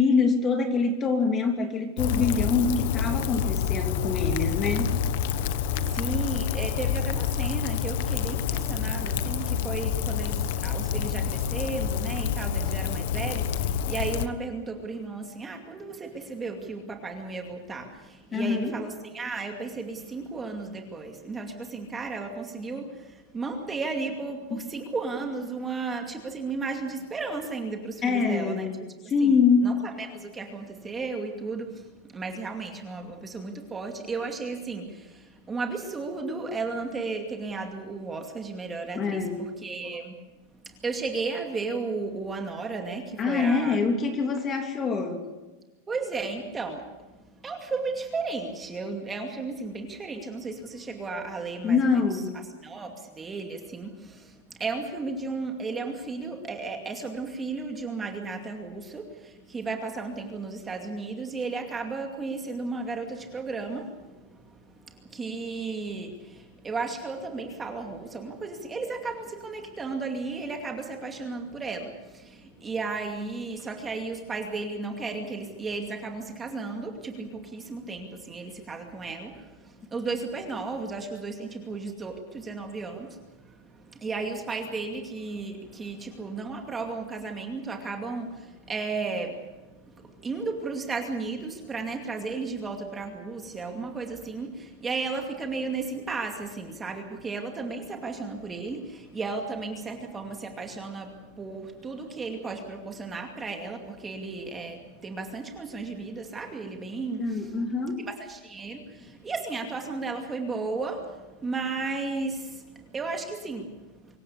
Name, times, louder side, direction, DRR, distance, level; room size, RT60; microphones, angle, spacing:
voice 1, 0.0-5.0 18.3-18.8 24.5-24.6 28.0-28.8 29.1-29.7 38.9-39.4 43.2-45.2 51.6-52.4 107.2-108.0, left 4 dB, 20° left, 5 dB, 3.0 m, -25 dB
Rain, 2.0-14.3, left 8 dB, 65° left, 1.2 m, -28 dB
voice 2, 5.8-28.7 29.2-29.4 29.6-40.2 40.6-43.8 45.9-47.1 47.4-52.2 52.6-107.7 108.0-114.2, right 3 dB, 15° right, 3 dB, 2.4 m, -34 dB
25.5 x 15.5 x 8.4 m, 1.1 s
supercardioid pair, 150°, 0 cm